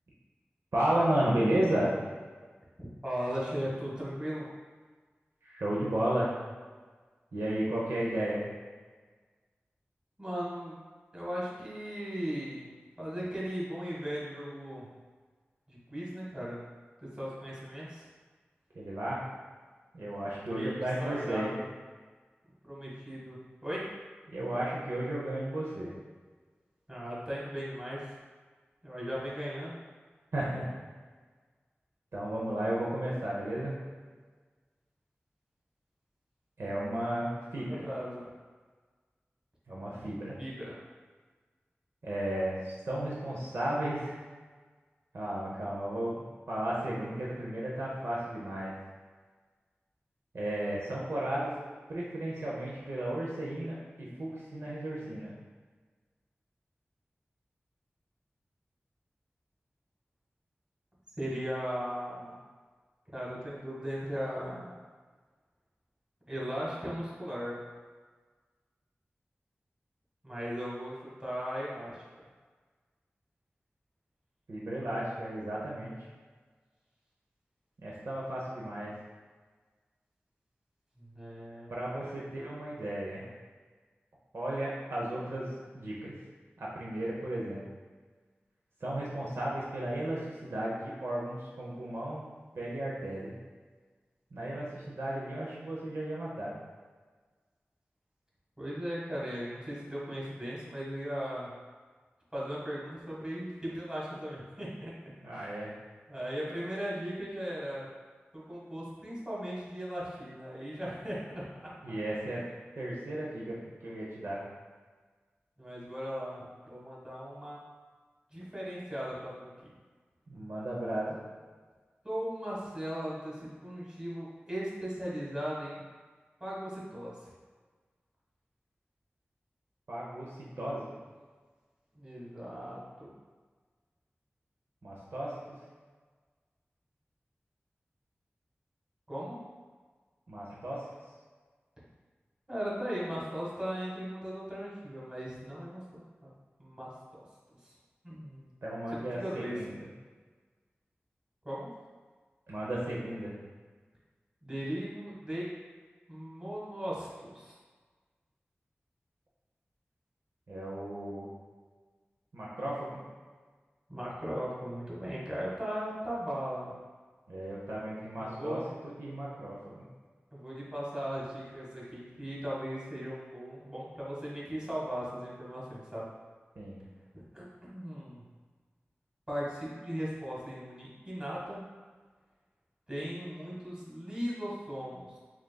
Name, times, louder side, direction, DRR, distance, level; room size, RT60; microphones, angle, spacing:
voice 1, 0.7-1.9 5.4-6.3 7.3-8.4 18.7-19.2 19.9-21.6 24.3-25.9 30.3-30.7 32.1-33.7 36.6-37.9 39.7-40.3 42.0-44.2 45.1-48.7 50.3-51.5 51.9-55.3 74.5-75.9 77.8-78.9 81.7-83.3 84.3-86.1 86.6-87.6 88.8-92.2 92.5-93.4 94.3-96.5 105.2-105.7 111.8-112.4 112.8-114.4 120.3-121.2 129.9-130.9 134.8-135.3 140.3-140.8 148.6-149.9 152.5-153.3 160.5-161.3 162.3-163.0 167.3-169.8 176.6-176.8, right 1 dB, 80° right, -5 dB, 0.7 m, -34 dB
voice 2, 3.0-4.5 10.2-10.8 11.1-12.7 13.0-14.9 15.7-16.6 17.0-18.0 20.5-21.5 22.6-23.9 26.9-28.1 28.8-29.7 37.5-38.3 40.4-40.8 61.2-62.4 63.1-64.8 66.3-67.6 70.2-72.0 81.0-82.5 98.6-101.5 102.3-104.9 105.3-105.5 106.1-107.9 108.3-111.7 112.3-112.4 115.6-117.6 118.3-119.7 122.0-125.8 126.4-127.3 131.9-133.1 139.1-139.4 142.5-146.3 146.6-147.2 147.6-147.7 148.0-148.4 148.9-149.6 151.4-151.7 154.4-155.5 156.1-157.5 163.9-166.8 168.1-168.7 170.3-176.1 177.3-178.2 179.3-181.6 182.9-185.2, equal, 20° right, -7 dB, 1.5 m, -38 dB
5.9 x 2.5 x 2.2 m, 1.4 s
wide cardioid pair, 50°, 4 cm